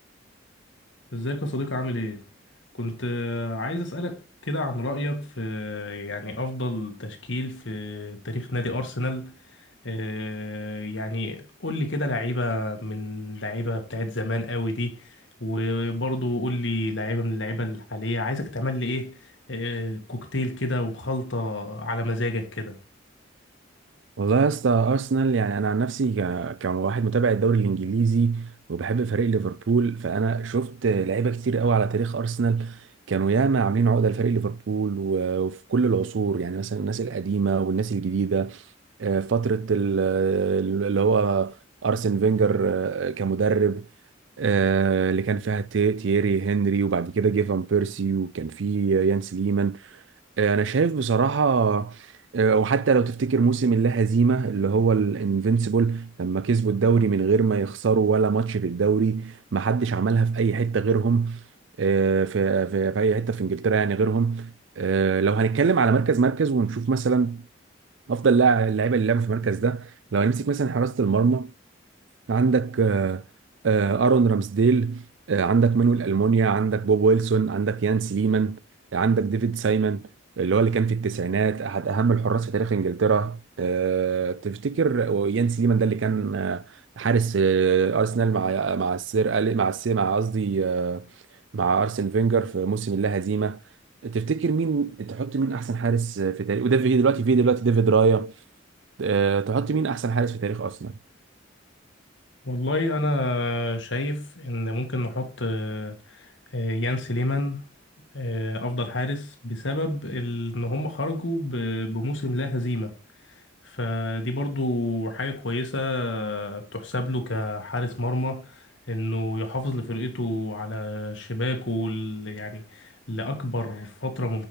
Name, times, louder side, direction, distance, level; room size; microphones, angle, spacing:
voice 1, 1.1-2.2 2.7-9.4 9.8-15.2 15.4-19.2 19.5-22.8 102.4-106.3 106.5-107.6 108.1-112.9 113.6-124.5, left 1 dB, 65° left, 1.9 m, -29 dB
voice 2, 24.2-32.8 33.1-38.6 39.0-41.6 41.8-43.9 44.4-49.8 50.4-52.0 52.3-61.4 61.8-67.4 68.1-71.5 72.3-73.2 73.6-78.6 78.9-80.0 80.4-86.7 87.0-91.0 91.5-93.6 94.0-98.3 99.0-101.0, right 5 dB, 65° right, 0.5 m, -23 dB
9.0 x 5.5 x 3.4 m
head